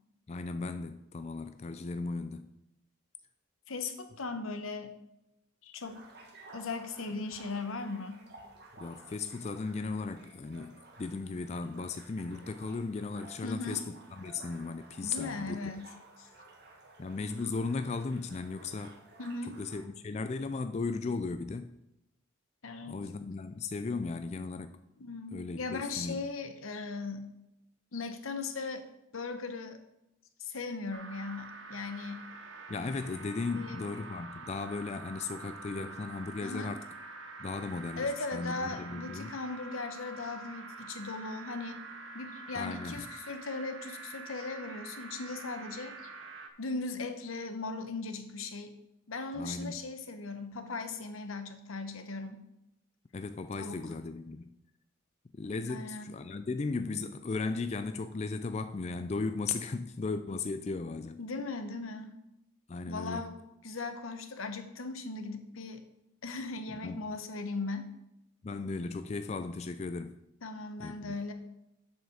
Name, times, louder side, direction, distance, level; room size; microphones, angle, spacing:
voice 1, 0.3-2.5 8.8-15.6 17.0-19.0 19.5-21.7 22.9-24.8 25.3-26.2 32.7-36.8 37.4-39.3 42.5-43.1 49.4-49.8 53.1-54.5 55.3-61.2 62.7-63.3 66.8-67.0 68.4-70.2 70.8-71.1, left 4 dB, 30° left, 0.3 m, -36 dB
voice 2, 3.7-4.9 5.6-6.0 6.5-8.2 13.4-13.8 15.0-15.8 16.2-16.3 19.2-19.6 22.6-23.1 25.0-27.3 27.9-28.9 29.1-29.8 30.4-32.2 33.5-33.9 36.4-36.7 38.0-41.9 42.1-46.0 46.6-48.7 49.1-52.4 53.6-53.8 55.7-56.2 61.2-62.1 62.9-63.4 63.6-65.8 66.2-67.9 70.4-71.3, left 3 dB, 90° left, 1.0 m, -38 dB
sound 1, 5.8-19.8, right 2 dB, 55° right, 1.7 m, -54 dB
sound 2, 30.9-46.5, right 3 dB, 70° right, 1.0 m, -46 dB
7.5 x 5.6 x 6.4 m
head